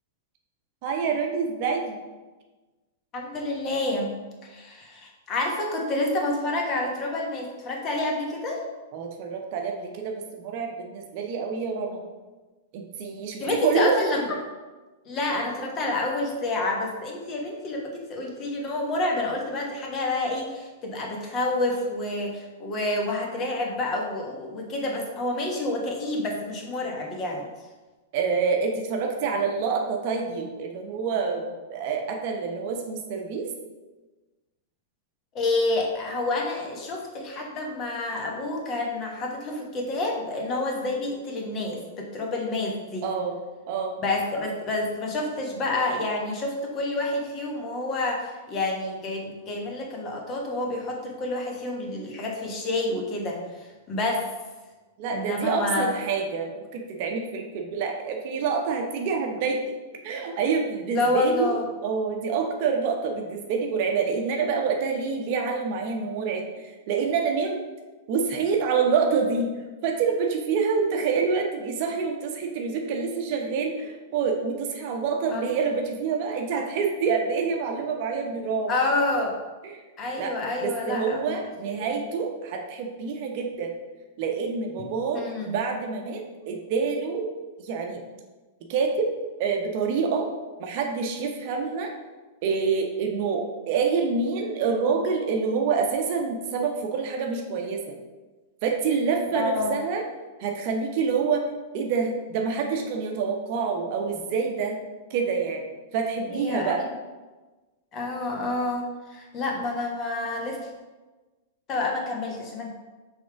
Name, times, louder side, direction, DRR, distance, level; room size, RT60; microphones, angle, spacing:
voice 1, 0.8-1.9 8.9-12.0 12.7-14.0 28.1-31.4 31.7-33.5 43.0-43.4 43.7-43.9 55.0-59.6 60.0-67.6 68.1-69.5 69.8-78.7 79.6-79.8 80.2-80.3 80.6-83.7 84.2-87.3 87.6-88.0 88.7-89.1 89.4-90.3 90.6-91.9 92.4-97.8 98.6-100.0 100.4-101.4 101.7-104.7 105.1-105.6 105.9-106.8, right 5 dB, 45° right, 2 dB, 0.8 m, -27 dB
voice 2, 3.1-4.1 4.4-8.6 13.4-14.3 15.0-27.4 35.3-43.0 44.0-54.2 55.1-56.0 60.9-61.7 75.3-75.4 78.7-79.3 80.0-81.2 81.7-81.9 85.1-85.5 99.3-99.7 106.3-106.9 107.9-110.6 111.7-112.7, left 2 dB, 30° left, 1 dB, 1.3 m, -28 dB
6.1 x 3.5 x 4.7 m, 1.2 s
figure-of-eight pair, 95°, 0 cm